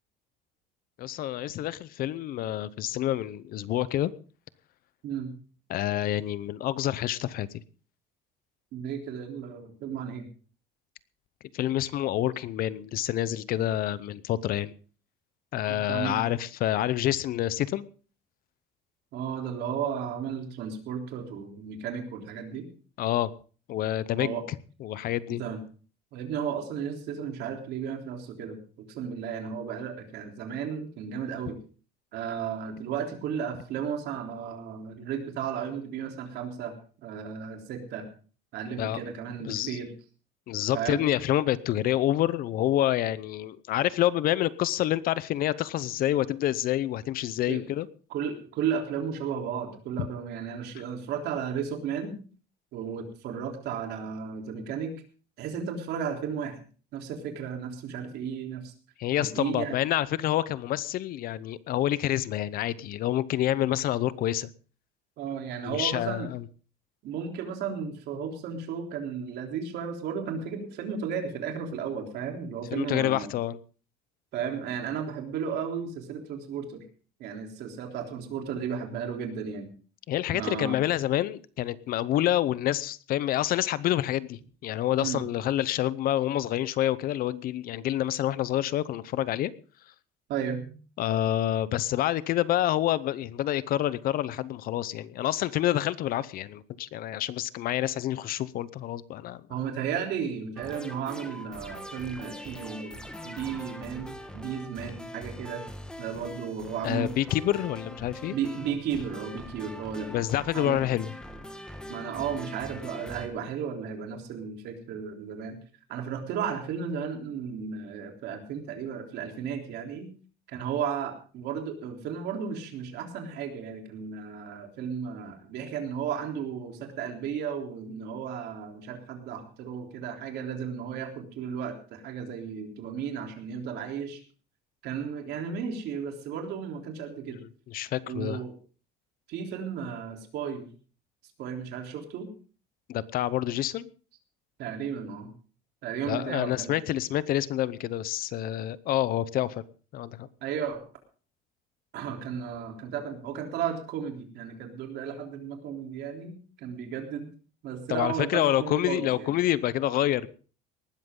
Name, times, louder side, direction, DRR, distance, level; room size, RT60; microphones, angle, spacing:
voice 1, 1.0-4.1 5.7-7.6 11.5-14.7 15.5-17.9 23.0-23.3 23.7-24.4 24.8-25.4 38.8-39.0 39.4-39.8 40.5-47.9 59.0-64.5 65.6-66.4 72.7-73.6 80.1-89.5 91.0-99.4 106.8-108.3 110.1-111.1 137.4-138.4 142.9-143.9 146.0-149.5 149.9-150.3 157.9-160.3, left 13 dB, 50° left, 18 dB, 0.7 m, -28 dB
voice 2, 8.7-10.3 15.7-16.2 19.1-22.7 24.2-24.4 25.3-25.6 26.1-31.6 32.1-36.7 37.0-38.1 38.5-39.9 40.7-41.0 47.5-47.6 48.1-52.2 52.7-54.9 55.4-56.6 56.9-58.7 59.2-59.8 65.2-66.3 67.0-73.3 74.3-76.8 77.2-79.7 80.3-80.8 85.0-85.2 90.3-90.8 99.5-105.6 106.0-107.1 108.3-110.1 110.5-110.8 111.9-115.6 115.9-120.1 120.5-134.2 134.8-137.4 138.1-138.5 139.3-140.7 141.4-142.3 144.6-145.3 145.8-146.8 150.4-150.8 151.9-157.3 157.6-159.3, right 7 dB, 60° right, 3 dB, 3.6 m, -34 dB
sound 1, 100.6-113.3, equal, 5° left, 1.6 m, -42 dB
19.0 x 13.0 x 3.8 m, 0.39 s
cardioid pair, 155°, 19 cm